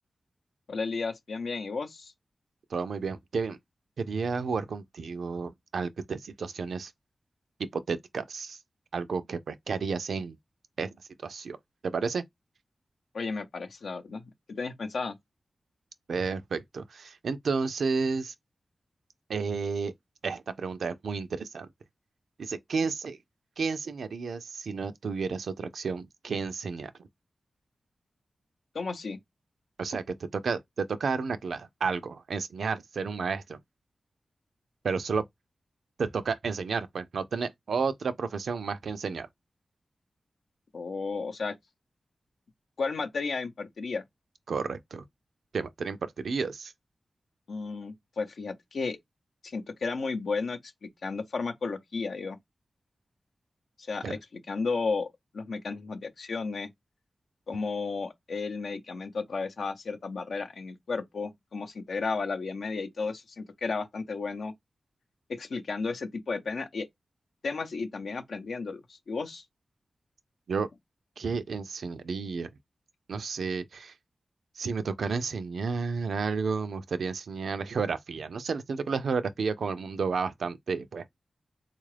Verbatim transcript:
Hola Elías, bien, bien. ¿Y vos? Todo muy bien. Kevin, quería jugar contigo algo de situaciones hipotéticas. Algo que, pues, ¿qué harías en esta situación? ¿Te parece? Oye, me parece, la verdad. ¿Qué tenías pensado? Perfecto. Entonces, eh, esta pregunta es muy interesante. Dice, ¿qué, ense- ¿qué enseñarías si no tuvieras otra opción que enseñar? ¿Cómo así? O sea, que te toca, te toca dar una clase, algo, enseñar, ser un maestro, pero solo te toca enseñar, pues no tener otra profesión más que enseñar. O, o sea, ¿cuál materia impartiría? Correcto. ¿Qué materia impartirías? Mm, pues fíjate que siento que era muy bueno explicando farmacología, yo. O sea, Ya. explicando los mecanismos de acciones, cómo el medicamento atravesaba ciertas barreras en el cuerpo, cómo se integraba la vía media y todo eso. Siento que era bastante bueno explicando ese tipo de pena y temas y también aprendiéndolos. ¿Y vos? Yo, ¿qué enseñaría? No sé, si me tocara enseñar algo, me gustaría enseñar geografía. No sé, siento que la geografía con el mundo va bastante, pues,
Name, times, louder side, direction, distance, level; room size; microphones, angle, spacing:
voice 1, 0.7-2.1 13.1-14.2 14.5-15.1 28.7-29.2 40.7-41.5 42.8-44.0 47.5-49.0 49.4-52.4 53.8-54.2 54.5-55.1 55.3-56.7 57.5-64.5 65.3-66.9 67.4-69.4, left 4 dB, 80° left, 0.6 m, -33 dB
voice 2, 2.7-3.6 4.0-6.9 7.7-8.6 8.9-10.4 10.8-10.9 11.2-11.6 11.8-12.2 16.1-18.3 19.3-19.9 20.2-21.7 22.4-23.2 23.6-26.9 29.8-30.0 30.3-33.6 34.8-35.2 36.0-39.3 44.5-45.0 45.5-46.7 54.0-54.2 70.5-70.7 71.2-72.5 73.1-73.9 74.6-81.0, right 5 dB, 85° right, 0.4 m, -31 dB
3.6 x 2.4 x 3.2 m
cardioid pair, 55°, 0 cm